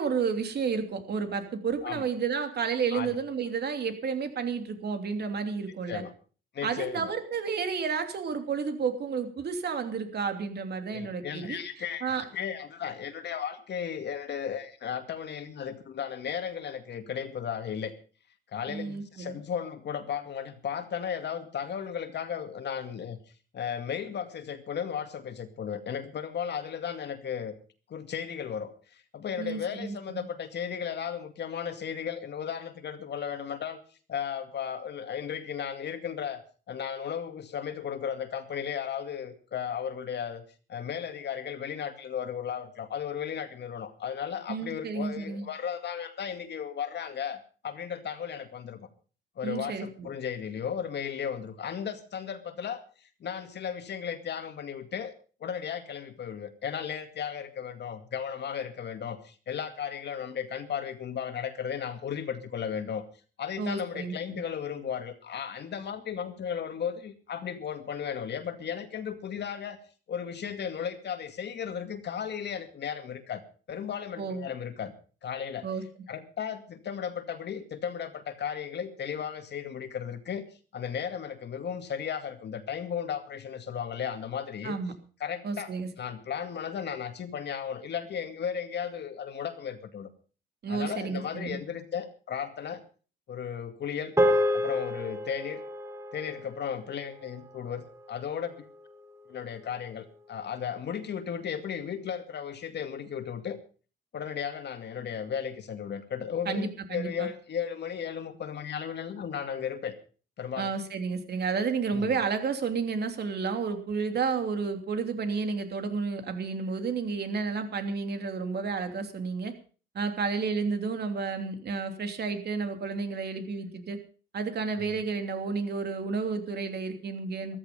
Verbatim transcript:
ஒரு விஷயம் இருக்கும். ஒரு பத்து பொறுப்பு நம்ம ஆமா. இதுதான் காலையில அது எழுந்ததும் நம்ம இத தான் எப்பயுமே பண்ணிட்டு இருக்கோம் அப்டின்ற மாரி இருக்கும்ல. நிச்சயமா, அத நிச்சயமா. தவிர்த்து வேற ஏதாச்சும் ஒரு பொழுதுபோக்கு உங்களுக்கு புதுசா வந்திருக்கா? அப்டின்ற மாரி தான் என் என்னோட என் கேள்வி. எனக்கு ஆ எனக்கு அதுதான். என்னுடைய வாழ்க்கை என்னுடைய அட்டவணையில் அதுக்கு உண்டான நேரங்கள் எனக்கு கிடைப்பதாக இல்லை. காலையில ம். எந்திரிச்சு சரி. செல்போன் கூட பார்க்க மாட்டேன். பார்த்தேன்னா ஏதாவது தகவல்களுக்காக நான் அ மெயில் பாக்ஸ செக் பண்ணுவேன், WhatsAppை செக் பண்ணுவேன். எனக்கு பெரும்பாலும் அதில தான் எனக்கு குறுஞ்செய்திகள் வரும். அப்ப என்னுடைய ம். வேலை சரிங்க, சரிங்க. சம்பந்தப்பட்ட செய்திகள் ஏதாவது முக்கியமான செய்திகள் என் உதாரணத்துக்கு எடுத்துக்கொள்ள வேண்டுமென்றால், அ ப இன்றைக்கு நான் இருக்கின்ற நான் உணவுக்கு சமைத்துக் கொடுக்கிற அந்த கம்பெனியிலே யாராவது க அவர்களுடைய அ மேலதிகாரிகள் வெளிநாட்டிலிருந்து வருவர்களா இருக்கலாம். அது ஒரு வெளிநாட்டு நிறுவனம். அதனால ம். அப்படி ஒரு ஒ சரிங்க, சரிங்க. வர்றதாக இருந்தா இன்னைக்கு வர்றாங்க அப்படின்ற தகவல் எனக்கு வந்திருக்கும். ஒரு ம். சரி, WhatsApp சரி. குறுஞ்செய்தியிலயோ, ஒரு மெயில்லயோ வந்திருக்கும். அந்த சந்தர்ப்பத்தில நான் சில விஷயங்களை தியாகம் பண்ணிவிட்டு, உடனடியாக கிளம்பி போய்விடுவேன். ஏனால் நேர்த்தியாக இருக்க வேண்டும், கவனமாக இருக்க வேண்டும். எல்லா காரியங்களும் நம்முடைய கண் பார்வைக்கு முன்பாக நடக்கிறதை நாம் உறுதிப்படுத்திக் கொள்ள வேண்டும். ஓ! அதைத்தான் நம்முடைய சரிங்க, சரிங்க. கிளையன்ட்களும் விரும்புவார்கள். அ அந்த மாதிரி மாற்றங்கள் வரும்போது அப்படி போன் பண்ணுவேனே ஒழிய, பட் எனக்கென்று புதிதாக ஒரு விஷயத்தை நுழைத்து அதை செய்கிறதற்கு காலையிலே எனக்கு நேரம் இருக்காது. பெரும்பாலும் ஓ! எனக்கு நேரம் இருக்காது. காலையில. ஓ! சரி. கரெக்ட்டா திட்டமிடப்பட்டபடி, திட்டமிடப்பட்ட காரியங்களை தெளிவாக செய்து முடிக்கிறதற்கு, அந்த நேரம் எனக்கு மிகவும் சரியாக இருக்கும். இந்த டைம் பவுண்ட் ஆப்பரேஷன்னு சொல்லுவாங்க இல்லையா? அந்த மாதிரி ஆமா. ஓ! கரெக்ட்டா சரிங்க, சரி. நான் பிளான் பண்ணத நான் அச்சீவ் பண்ணி ஆகணும். இல்லாட்டி எங்க வேற எங்கேயாவது அது முடக்கம் ஏற்பட்டுவிடும். ஓ! அதனால இந்த சரிங்க, மாதிரி சரிங்க. எந்திரிச்சேன், பிரார்த்தனை, ஒரு குளியல், அப்புறம் ஒரு தேநீர், தேநீருக்கு அப்புறம் பிள்ளைகளை எழுப்பி விடுவது. அதோட என்னுடைய காரியங்கள். அ அத முடுக்கி விட்டு விட்டு எப்படி வீட்ல இருக்கிற விஷயத்தை முடுக்கி விட்டு விட்டு உடனடியாக நான் என்னுடைய வேலைக்கு சென்று விடுவேன். கிட்ட ஒரு கண்டிப்பா, கண்டிப்பா. ஏழு ஏழு மணி ஏழு முப்பது மணி அளவிலெல்லாம் நான் அங்க இருப்பேன். ஆ பெரும்பாலும். சரிங்க, சரிங்க. அதாவது நீங்க ரொம்பவே ம். அழகா சொன்னீங்கன்னு தான் சொல்லலாம். ஒரு புதிதா ஒரு பொழுது பணிய நீங்க தொடங்கணும் அப்டின்னும்போது, நீங்க என்னென்னலாம் பண்ணுவீங்கன்றது ரொம்பவே அழகா சொன்னீங்க. அ காலையில எழுந்ததும் நம்ம அ ஃப்ரெஷ் ஆயிட்டு, நம்ம குழந்தைங்கள எழுப்பி விட்டுட்டு, அதுக்கான ம். வேலைகள் என்னவோ, நீங்க ஒரு உணவு துறையில இருக்கீங்க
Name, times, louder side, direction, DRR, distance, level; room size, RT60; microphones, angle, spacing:
voice 1, 0.0-6.0 6.6-11.6 12.0-12.2 18.7-19.3 29.4-30.2 44.5-45.5 49.4-50.1 63.6-64.4 74.2-74.4 75.6-75.8 84.6-84.9 85.4-85.9 90.6-91.6 106.5-107.3 110.6-119.5 119.9-124.0 124.3-127.6, right 5 dB, 55° right, 7 dB, 3.0 m, -31 dB
voice 2, 6.5-7.1 10.9-17.9 18.5-23.2 23.5-27.5 27.9-33.8 34.1-40.4 40.7-48.9 49.4-55.1 55.4-63.0 63.4-69.8 70.1-73.4 73.7-74.9 75.2-75.7 76.1-80.4 80.7-84.8 85.2-85.7 86.0-90.1 90.7-92.8 93.3-94.2 94.5-95.6 96.1-98.7 99.3-103.6 104.1-110.0 110.4-110.7 111.9-112.2 124.8-125.0, left 8 dB, 60° left, 8 dB, 2.3 m, -35 dB
sound 1, 94.2-98.7, equal, 15° right, 2.4 m, -30 dB
14.5 x 13.5 x 5.3 m, 0.39 s
cardioid pair, 90°, 20 cm